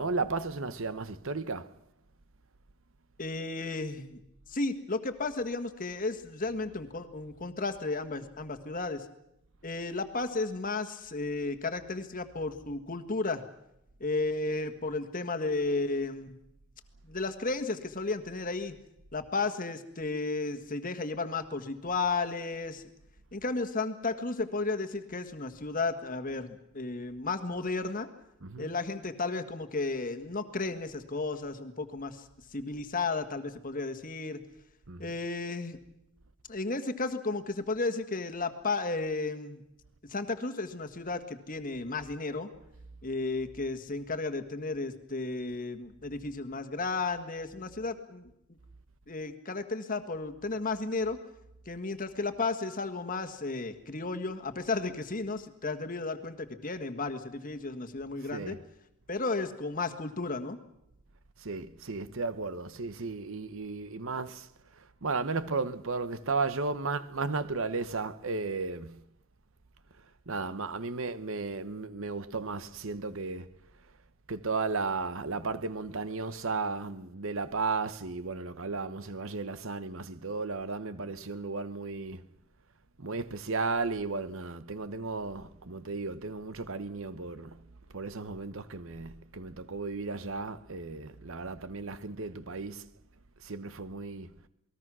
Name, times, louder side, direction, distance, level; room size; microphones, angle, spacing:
voice 1, 0.0-1.7 28.4-28.7 34.9-35.1 58.3-58.6 61.4-64.5 65.0-69.0 70.3-73.5 74.3-82.2 83.0-87.6 87.9-92.9 93.4-94.3, right 4 dB, 60° right, 1.0 m, -34 dB
voice 2, 3.2-4.2 4.5-9.0 9.6-13.4 14.0-16.4 17.0-18.7 19.1-22.8 23.3-28.1 28.6-34.4 35.0-35.8 36.5-39.6 40.1-42.5 43.0-48.3 49.1-51.2 51.6-58.6 59.1-60.6, left 3 dB, 40° left, 1.5 m, -33 dB
28.0 x 20.0 x 6.2 m
head